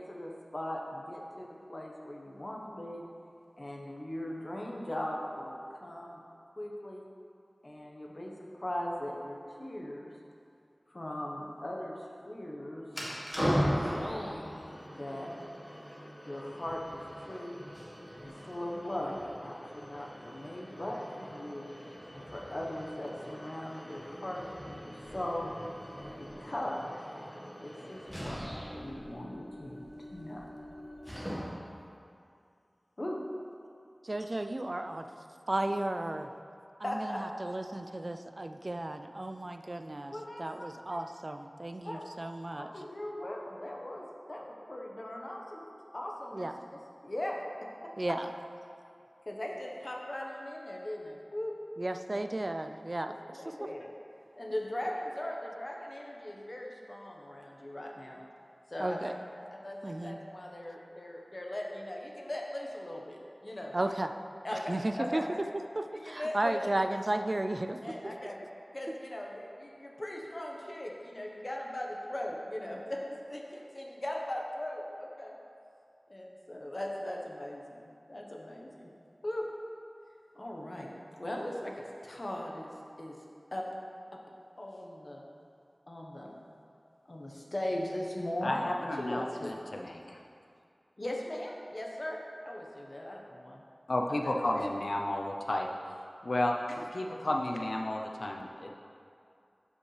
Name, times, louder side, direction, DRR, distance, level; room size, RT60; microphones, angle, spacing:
voice 1, 0.0-3.0 3.6-6.2 6.6-7.0 7.6-10.1 10.9-12.0 12.2-12.9 13.6-15.3 16.3-17.6 18.2-21.7 22.1-25.5 26.2-27.0 27.6-28.4 28.8-30.5 33.0-33.2 36.8-37.4 40.1-40.4 40.9-41.0 41.8-42.0 42.5-45.6 45.9-46.5 47.0-47.4 49.2-51.5 53.0-53.9 54.4-58.2 58.7-63.8 64.4-65.3 66.0-66.9 67.8-68.4 68.7-73.0 73.3-75.3 76.1-78.9 79.2-79.5 80.3-83.2 83.5-83.7 84.1-84.2 84.6-85.2 85.9-86.4 87.1-89.5 91.0-93.6 94.1-94.7, left 1 dB, 50° left, -1 dB, 1.1 m, -39 dB
sound 1, 12.9-31.8, equal, 5° left, 1.4 m, -39 dB
voice 2, 34.0-35.1 35.5-36.3 36.8-42.7 46.3-46.6 48.0-48.3 51.8-53.6 58.8-59.2 59.8-60.2 63.7-64.1 64.7-65.2 65.7-67.8 68.0-68.1, right 1 dB, 45° right, 7 dB, 0.3 m, -34 dB
voice 3, 88.4-90.2 93.9-95.2 95.5-95.7 96.2-96.5 96.9-98.7, left 1 dB, 80° left, 1 dB, 0.5 m, -32 dB
11.5 x 5.3 x 3.3 m, 2.5 s
wide cardioid pair, 60°, 0 cm